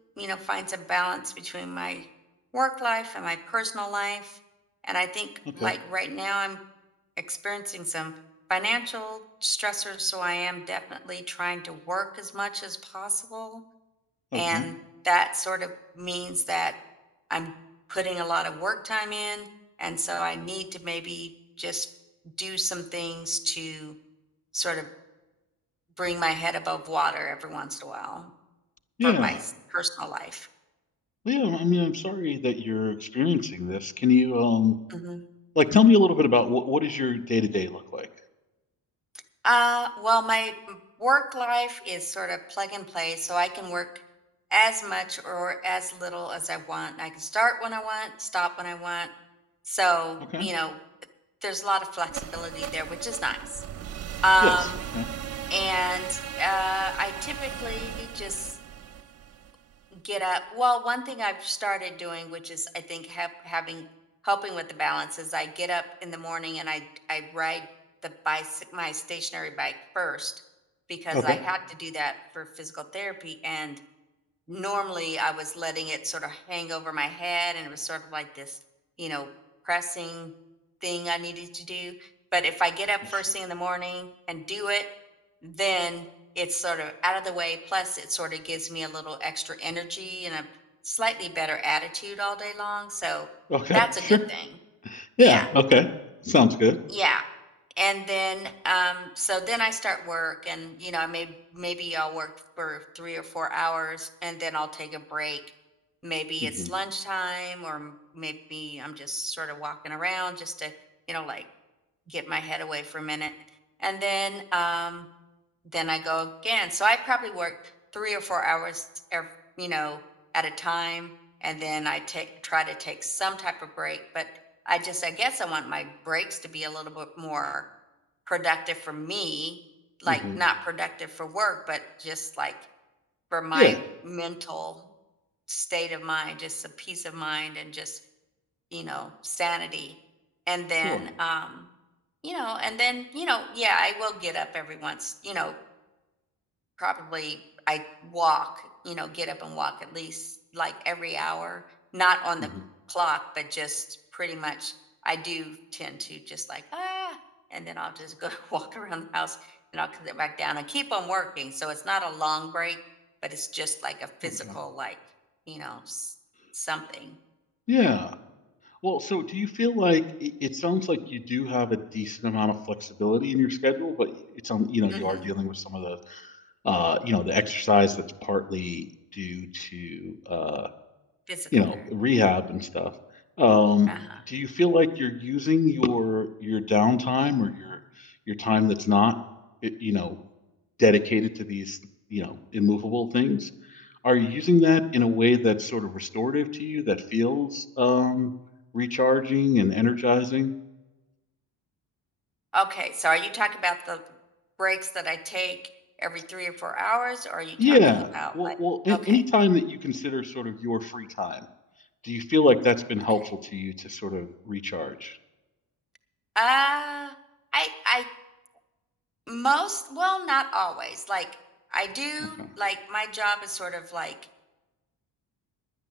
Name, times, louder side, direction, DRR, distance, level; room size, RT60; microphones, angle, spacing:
voice 1, 0.2-2.0 2.5-4.4 4.8-5.3 5.5-6.6 7.3-8.1 8.5-13.6 14.3-14.8 15.0-16.7 17.3-17.5 17.9-19.5 19.8-21.3 21.6-21.9 22.4-23.9 24.5-24.9 26.0-28.3 29.0-29.4 29.7-30.5 34.9-35.3 39.4-43.9 44.5-49.1 49.7-50.8 51.4-53.4 54.2-54.8 55.5-58.5 59.9-63.8 64.2-66.8 67.1-67.6 68.0-70.4 70.9-73.8 74.5-78.6 79.0-79.3 79.6-80.3 80.8-84.9 85.4-86.1 86.4-90.4 90.9-93.3 93.7-94.5 95.2-95.5 96.9-97.3 97.8-102.3 102.6-105.4 106.0-110.7 111.1-111.4 112.1-113.3 113.8-115.1 115.7-117.5 117.9-118.8 119.1-119.3 119.6-120.0 120.3-121.1 121.4-124.3 124.7-127.6 128.3-129.6 130.0-132.5 133.3-133.8 134.0-134.9 135.5-138.0 138.7-139.9 140.5-141.7 142.2-145.5 146.8-147.4 147.7-148.5 148.8-151.6 151.9-152.5 152.9-153.9 154.1-154.7 155.0-157.2 157.5-159.4 159.7-162.8 163.2-165.0 165.5-166.1 166.5-167.1 167.8-167.9 174.9-175.4 181.3-181.5 183.9-184.0 202.5-204.0 204.6-205.6 206.0-207.8 208.1-208.6 208.9-209.2 216.3-217.1 217.5-218.1 219.3-221.3 221.7-224.2, right 1 dB, ahead, 8 dB, 0.8 m, -29 dB
voice 2, 14.3-14.7 29.0-29.4 31.3-34.7 35.6-38.1 50.3-50.5 54.4-54.5 54.9-55.1 71.1-71.4 93.5-94.2 94.8-95.9 96.2-96.8 106.4-106.7 130.1-130.4 133.5-133.7 140.8-141.0 164.4-164.5 167.7-168.1 168.8-172.5 172.8-174.2 174.4-176.3 176.6-180.7 181.5-182.9 183.4-183.9 184.3-189.1 189.6-190.2 190.8-191.8 192.1-198.3 198.7-200.5 207.6-208.1 208.3-211.5 212.0-213.2 213.5-215.2, left 4 dB, 20° left, 11 dB, 0.5 m, -24 dB
sound 1, 52.1-60.0, right 9 dB, 35° right, 0.5 m, -37 dB
10.0 x 10.0 x 7.8 m, 1.1 s
cardioid pair, 135°, 43 cm